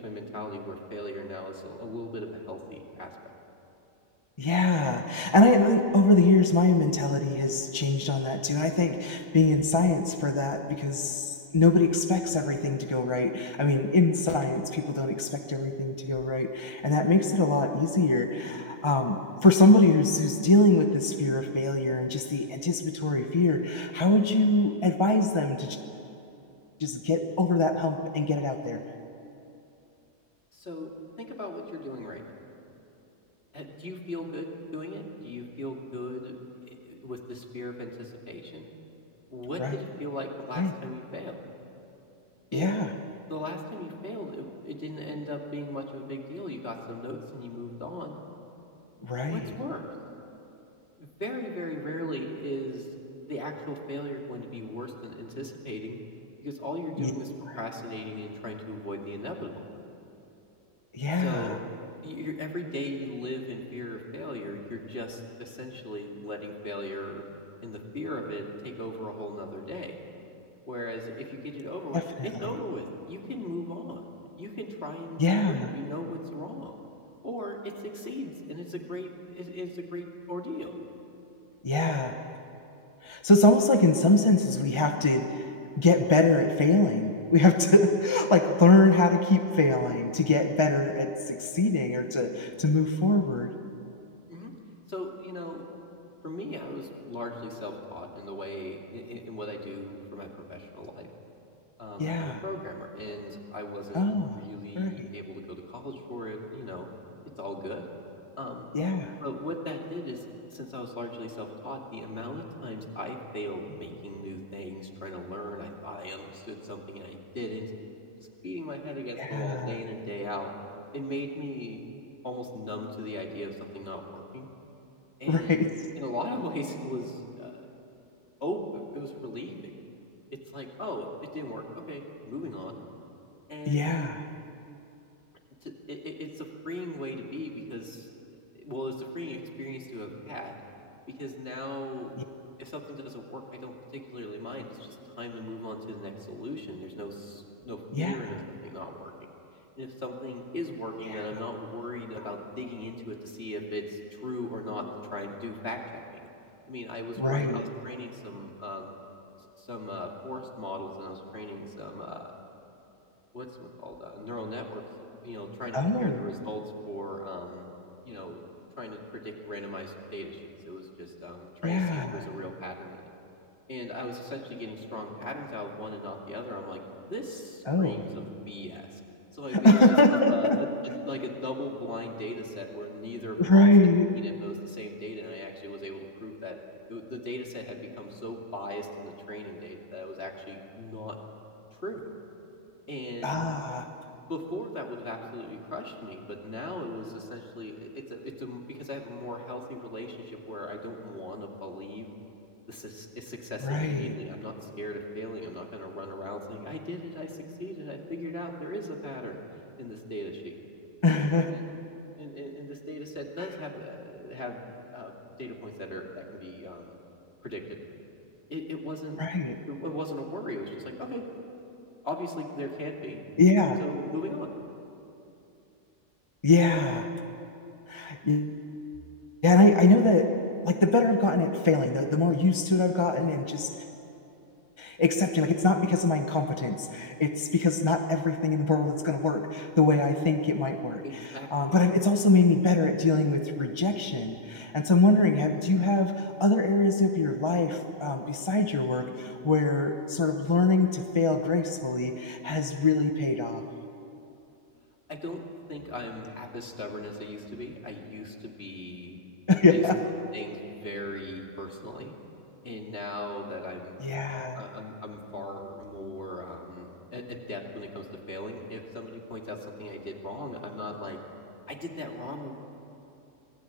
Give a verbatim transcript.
a mentality where failure now is a, a little bit of a healthy aspect. Yeah, and I like over the years, my mentality has changed on that too. And I think being in science for that because nobody expects everything to go right. I mean, in science, people don't expect everything to go right, and that makes it a lot easier. Um, for somebody who's, who's dealing with this fear of failure and just the anticipatory fear, how would you advise them to j- just get over that hump and get it out there? So think about what you're doing right now. Uh, Do you feel good doing it? Do you feel good i- with this fear of anticipation? What did Right? it feel like the last Right. time you failed? If Yeah. the last time you failed, it, it didn't end up being much of a big deal. You got some notes and you moved on. What's Right. worse? Very, very rarely is the actual failure going to be worse than anticipating because all you're Yeah. doing is procrastinating and trying to avoid the inevitable. Yeah. So, y- you're, every day you live in fear of failure, you're just essentially letting failure and the fear of it take over a whole nother day. Whereas if you get it over with, it's Definitely. over with. You can move on. You can try and be Yeah. different. You know what's wrong, or it succeeds and it's a great it- it's a great ordeal. Yeah. So it's almost like in some senses we have to get better at failing. We have to like learn how to keep failing to get better at succeeding or to to move forward. hmm So you know, for me, I was largely self-taught in the way in, in what I do for my professional life. Um, I'm a Yeah. programmer, and I wasn't Oh, really right. able to go to college for it. You know, it's all good. Um, Yeah. but what that did is, since I was largely self-taught, the amount of times I failed making new things, trying to learn, I thought I understood something and I didn't, just beating my head against the wall day in Yeah. and day out, it made me almost numb to the idea of something not working. And Right. in a lot of ways, it was uh, oh, it it was relieving. It's like, "Oh, it didn't work. Okay, moving on." And Yeah. to it it it's a freeing way to be because well, it's a freeing experience to have had because now Y- if something doesn't work, I don't particularly mind. It's just time to move on to the next solution. There's no s no fear in Yeah. something not working. And if something is working, then I'm Yeah. not worried about digging into it to see if it's true or not to try and do fact checking. I mean, I was work I was Right. training some, um, s some, uh, forest models, and I was training some, uh what's it called, uh, neural networks, you know, trying to compare the Oh. results for, um, you know, trying to predict randomized data sheets. It was just, um, trying to see if there's a Yeah. real pattern in it. And I was essentially getting strong patterns out of one and not the other. I'm like, this screams Oh. of B S. So I basically set up a, a, a like a double blind data set where neither of the models had Right. seen it, but it was the same data. And I actually was able to prove that it, the data set had become so biased in the training data that it was actually not true. And Ah. before that would have absolutely crushed me, but now it was essentially I it's a it's a m because I have a more healthy relationship where I don't wanna believe the suc success immediately. Right. I'm not scared of failing. I'm not gonna run around saying, "I did it. I succeeded. I figured out there is a pattern in this data sheet." And and and and this data set does have, uh have, uh, data points that are that can be, um, predicted. It it wasn't Right. it wasn't a worry. It was just like, "Okay, obviously there can't be, Yeah. so moving on." Yeah. Yeah, and I, I know that like the better I've gotten at failing, the, the more used to it I've gotten and just accepting like it's not because of my incompetence. It's because not everything in the world is gonna work the way I think it might work. Um, Exactly. but it's also made me better at dealing with rejection. And so I'm wondering, have, do you have other areas of your life um, besides your work where sort of learning to fail gracefully has really paid off? I don't think I'm half as stubborn as I used to be. I used to be I used to take Yeah. things very personally, and now that I'm I Yeah. I'm I'm far more, um, a adept when it comes to failing, if somebody points out something I did wrong, I'm not like, "I did that wrong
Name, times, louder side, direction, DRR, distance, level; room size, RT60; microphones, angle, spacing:
voice 1, 0.0-3.2 30.5-32.2 33.5-36.4 36.7-38.7 39.3-41.4 42.5-42.7 43.3-48.2 49.2-49.9 51.0-56.0 56.4-59.6 61.2-61.6 62.0-67.2 67.6-70.0 70.7-76.7 77.2-80.8 94.3-94.5 94.9-95.6 96.2-101.1 101.8-106.9 107.4-107.9 108.4-108.7 109.2-110.2 110.5-117.7 118.4-120.5 120.9-121.9 122.2-124.5 125.2-125.6 126.0-127.7 128.4-129.7 130.3-132.8 133.5-134.0 135.6-138.1 138.5-140.6 141.1-142.1 142.6-149.3 149.8-156.3 156.7-159.0 159.6-162.3 163.3-164.8 165.2-167.7 168.0-168.5 168.8-173.0 173.7-179.0 179.3-183.7 184.1-186.6 186.9-191.2 191.7-192.1 192.9-193.4 194.3-202.1 202.7-209.4 209.8-210.6 211.3-211.6 212.2-217.0 217.4-217.8 218.5-219.3 219.7-221.3 222.0-223.3 223.8-224.5 233.1-233.3 241.0-241.5 255.1-255.4 255.7-259.2 259.7-259.8 260.3-262.2 262.6-264.0 264.5-271.2 271.7-272.5, left 1 dB, 50° left, 1 dB, 2.8 m, -38 dB
voice 2, 4.4-25.8 26.8-28.8 39.6-39.7 40.6-40.7 42.5-42.9 49.0-49.4 57.0-57.1 60.9-61.6 71.9-72.3 75.2-75.7 81.6-82.2 83.0-85.5 85.8-93.5 102.0-102.4 103.9-104.4 104.8-105.1 108.7-109.1 119.2-119.8 125.3-125.7 133.6-134.2 147.9-148.2 157.2-157.7 165.7-166.2 171.6-172.2 177.7-178.0 179.5-180.6 183.4-184.1 193.2-193.9 203.6-204.2 211.0-211.5 219.2-219.5 223.4-223.8 226.4-227.1 227.9-228.5 229.4-230.3 230.6-233.7 234.8-253.6 259.5-260.0 264.0-264.6, left 3 dB, 25° left, 5 dB, 0.9 m, -23 dB
26.5 x 19.5 x 9.0 m, 2.8 s
omnidirectional pair, 1.4 m